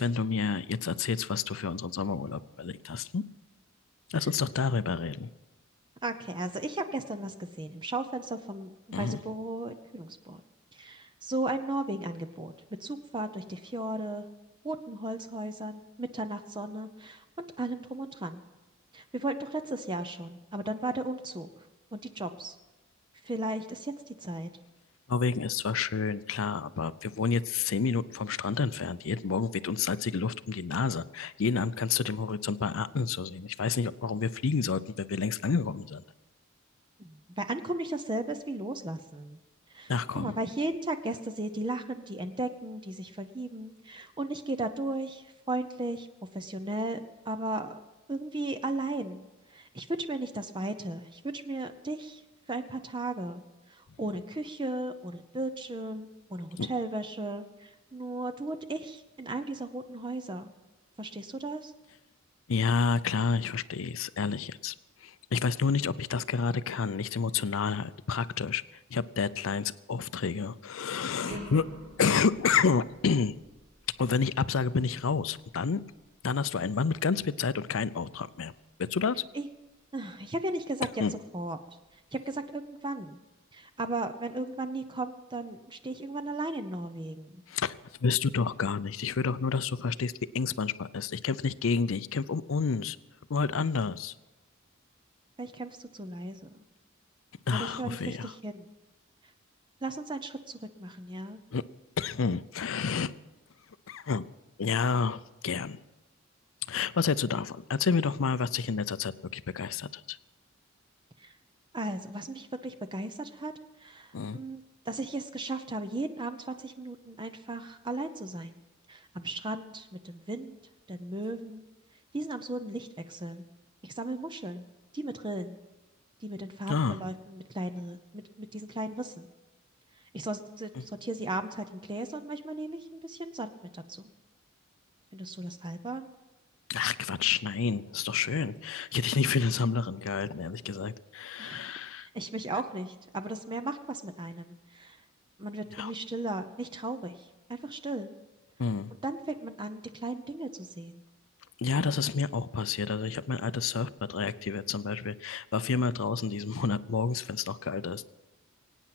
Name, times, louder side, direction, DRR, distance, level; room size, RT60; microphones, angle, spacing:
voice 1, 0.0-3.2 4.1-5.3 8.9-9.2 25.1-36.0 39.9-40.3 56.6-56.7 62.5-64.7 65.0-68.6 68.9-71.7 72.0-73.3 74.0-75.8 76.2-78.5 78.8-79.2 81.0-81.1 87.5-93.0 93.3-94.1 97.5-98.3 101.5-101.6 102.0-103.1 103.9-104.2 104.6-105.8 106.7-110.2 114.1-114.4 126.7-127.0 130.7-130.9 136.7-142.1 145.7-145.9 148.6-148.9 151.6-158.1, left 5 dB, 75° left, 16 dB, 0.5 m, -29 dB
voice 2, 6.0-8.7 9.0-10.4 10.7-12.5 12.8-14.3 14.6-18.4 18.9-21.5 21.9-22.6 23.2-23.9 24.2-24.5 37.0-39.4 39.7-46.1 46.3-47.0 47.3-47.8 48.1-49.2 49.5-52.2 52.5-53.4 53.7-60.5 61.0-61.7 79.3-79.5 79.9-80.9 81.3-81.6 82.1-83.2 83.5-87.4 95.4-96.6 97.5-98.7 99.8-101.4 111.2-111.3 111.7-113.5 113.8-114.6 114.9-118.6 118.9-120.6 120.9-121.6 122.1-123.4 123.8-124.6 124.9-125.6 126.2-129.3 130.1-134.1 135.1-136.1 141.4-141.7 142.0-145.0 145.4-148.1 149.0-151.0, right 2 dB, 25° right, 9 dB, 0.7 m, -36 dB
sound 1, 71.0-80.2 80.6-80.8 81.7-82.6, right 1 dB, 60° right, 3.6 m, -50 dB
23.5 x 9.1 x 5.9 m, 1.1 s
head